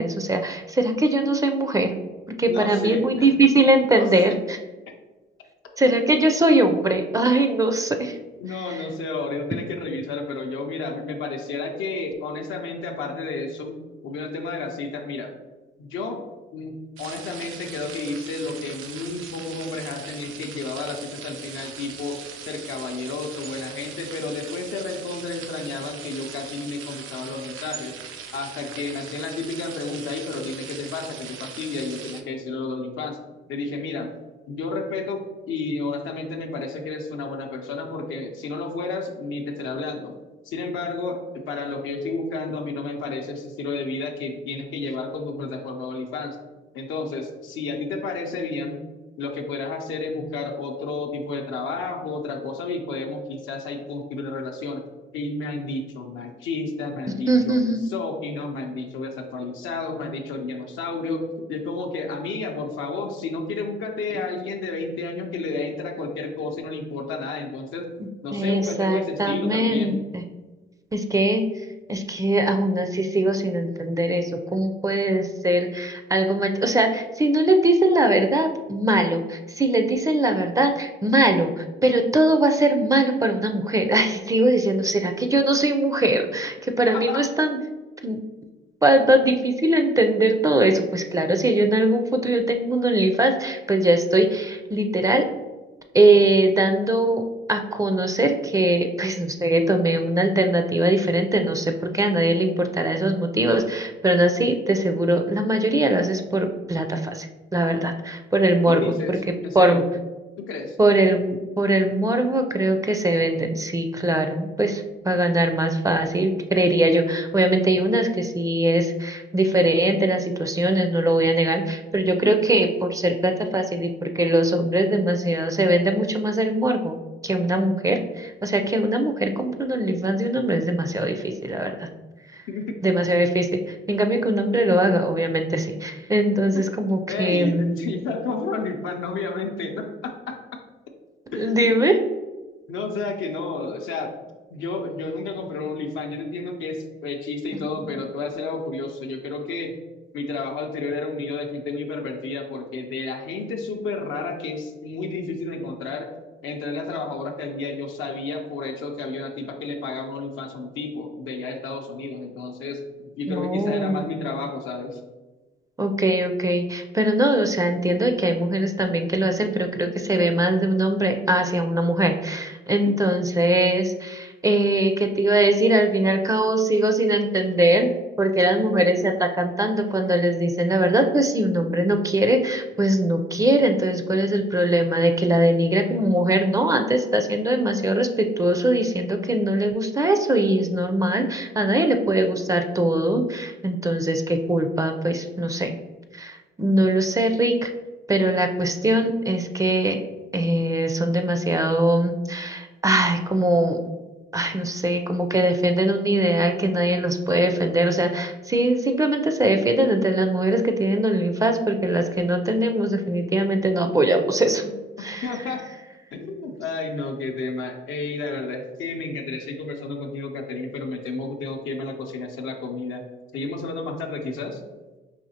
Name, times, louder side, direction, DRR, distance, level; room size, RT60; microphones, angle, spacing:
voice 1, 0.0-2.0 2.4-4.6 5.8-8.2 8.7-8.8 57.3-57.8 68.3-70.2 70.9-71.5 71.9-87.6 88.0-88.2 88.8-95.3 95.9-107.3 107.5-109.2 109.5-109.8 110.8-127.0 127.2-131.9 132.8-137.7 141.3-142.0 163.3-164.1 165.8-177.9 178.2-195.7 196.1-197.7 198.1-200.0 200.3-203.8 204.3-215.5, right 1 dB, 15° right, 6 dB, 0.4 m, -21 dB
voice 2, 2.5-3.3 4.0-4.1 8.4-13.8 14.0-15.3 15.8-16.2 16.5-22.2 22.5-28.0 28.3-33.2 33.5-34.1 34.5-40.1 40.5-46.4 46.7-48.8 49.2-54.8 55.1-67.9 68.2-70.0 86.9-87.2 108.7-109.1 109.4-109.8 110.4-110.8 132.5-132.8 136.5-136.6 137.1-140.3 141.3-141.7 142.7-144.1 144.5-149.8 150.1-156.1 156.4-165.0 172.7-172.9 215.0-215.6 216.1-223.0 223.3-224.6, left 3 dB, 80° left, 2 dB, 0.5 m, -31 dB
sound 1, 17.0-32.2, right 7 dB, 85° right, 0.5 m, -40 dB
5.0 x 2.7 x 2.8 m, 1.2 s
cardioid pair, 90°, 20 cm